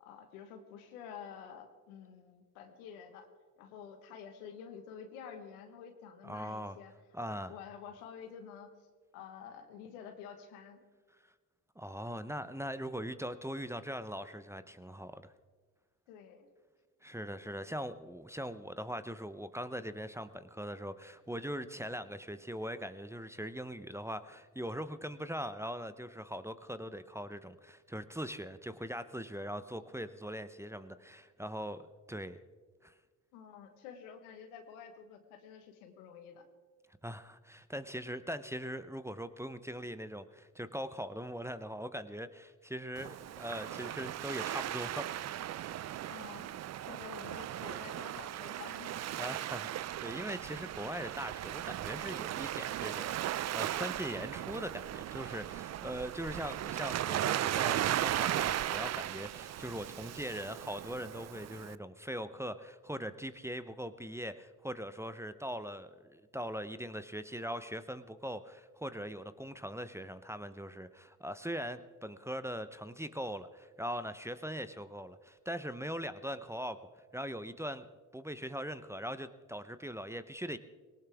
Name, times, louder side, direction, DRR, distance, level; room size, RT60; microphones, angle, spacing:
voice 1, 0.0-3.3 3.6-6.9 7.3-8.9 9.1-10.8 16.1-16.5 33.3-36.4 46.1-46.6 46.8-49.0 49.6-49.7, left 7 dB, 90° left, 7 dB, 1.4 m, -49 dB
voice 2, 6.2-6.8 7.1-7.5 11.8-15.3 17.0-32.4 32.8-32.9 37.0-45.1 49.2-76.8 77.1-77.9 78.1-80.6, equal, 5° right, 12 dB, 0.7 m, -41 dB
Waves surf, 43.0-61.8, right 12 dB, 40° right, 0.4 m, -37 dB
18.5 x 18.0 x 3.5 m, 1.5 s
hypercardioid pair, 60°, 43 cm